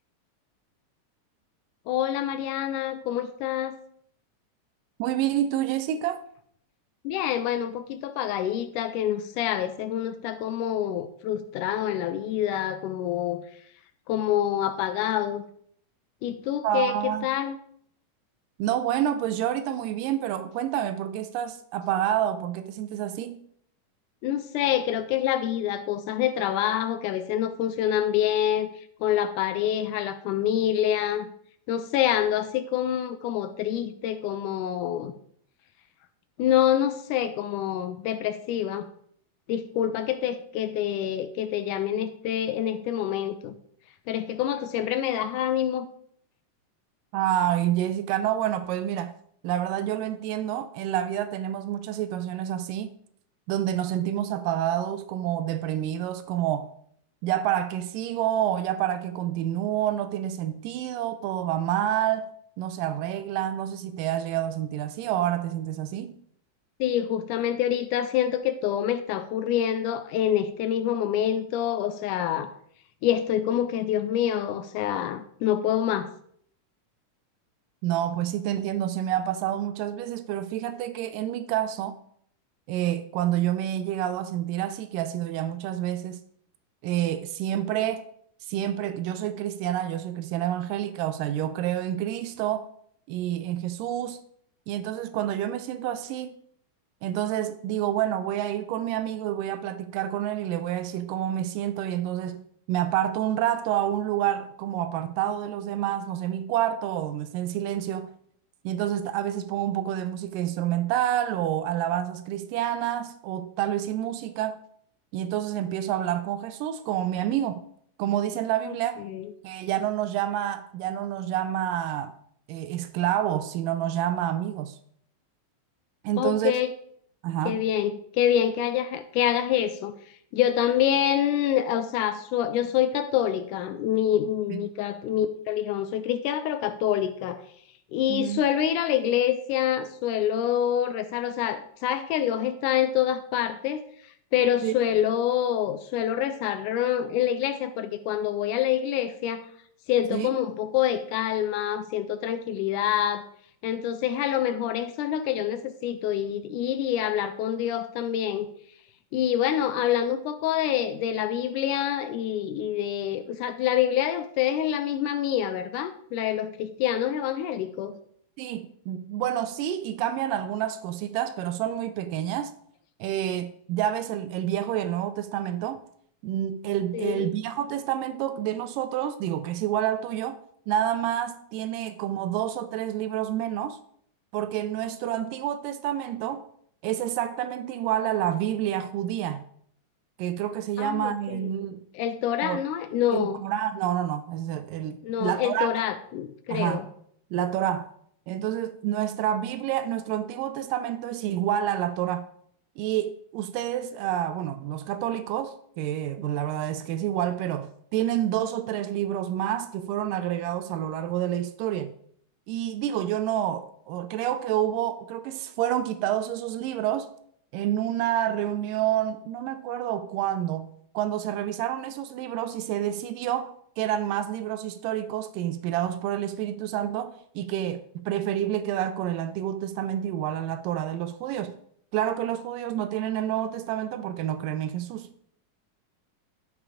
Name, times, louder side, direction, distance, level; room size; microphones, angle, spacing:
voice 1, 1.9-3.8 7.0-13.4 14.1-15.5 16.2-17.6 24.2-28.7 29.0-31.3 31.7-35.1 36.4-38.9 39.5-43.5 44.1-45.9 66.8-72.5 73.0-76.1 119.0-119.3 126.2-126.7 127.5-129.9 130.3-137.4 137.9-149.5 149.9-153.3 153.6-158.5 159.1-168.0 176.9-177.3 190.8-191.5 192.0-193.4 195.0-196.9, left 11 dB, 80° left, 2.0 m, -26 dB
voice 2, 5.0-6.2 16.6-17.3 18.6-23.4 47.1-49.1 49.4-52.9 53.5-56.7 57.2-62.3 62.6-66.2 77.8-82.0 82.7-86.2 86.8-88.0 88.5-92.7 93.1-94.2 94.7-96.4 97.0-102.4 102.7-108.1 108.7-114.6 115.1-117.6 118.0-119.0 119.4-122.2 122.5-124.8 126.0-126.6 127.2-127.6 138.1-138.4 144.6-144.7 150.1-150.3 168.4-172.5 173.0-175.8 176.2-180.4 180.7-183.8 184.3-186.5 186.8-189.4 190.2-191.8 192.4-192.6 193.1-195.8 196.5-196.8 197.3-197.9 198.3-202.3 202.8-211.9 212.5-217.1 217.5-231.5 231.9-235.1, right 11 dB, 90° right, 2.2 m, -28 dB
11.5 x 4.9 x 4.9 m
omnidirectional pair, 3.8 m